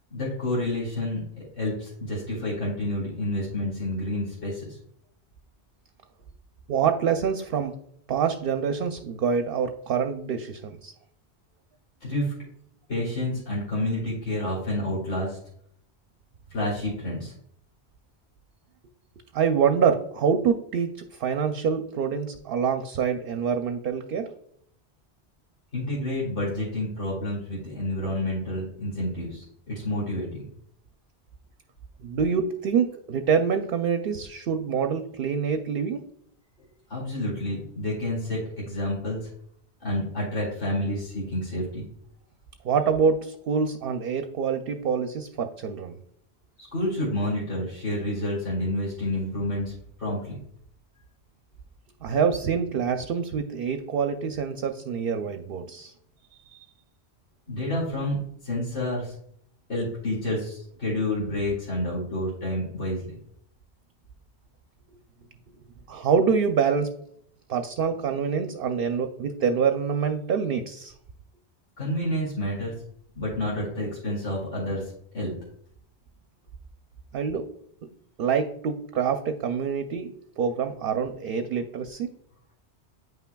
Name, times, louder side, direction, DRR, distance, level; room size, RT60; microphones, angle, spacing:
voice 1, 0.1-1.2 1.6-4.8 12.0-12.3 12.9-15.4 16.5-17.3 25.7-30.4 36.9-39.3 39.8-41.8 46.7-49.7 50.0-50.4 57.5-58.2 58.4-59.1 59.7-63.1 71.8-72.7 73.2-75.3, left 1 dB, 80° left, -7 dB, 2.7 m, -29 dB
voice 2, 6.7-7.7 8.1-10.9 19.3-24.3 32.0-36.0 42.6-46.0 52.0-55.9 56.5-56.7 65.9-66.9 67.5-70.9 77.1-77.5 78.2-82.1, right 6 dB, 60° right, 6 dB, 0.7 m, -26 dB
9.3 x 5.7 x 2.3 m, 0.68 s
omnidirectional pair, 1.1 m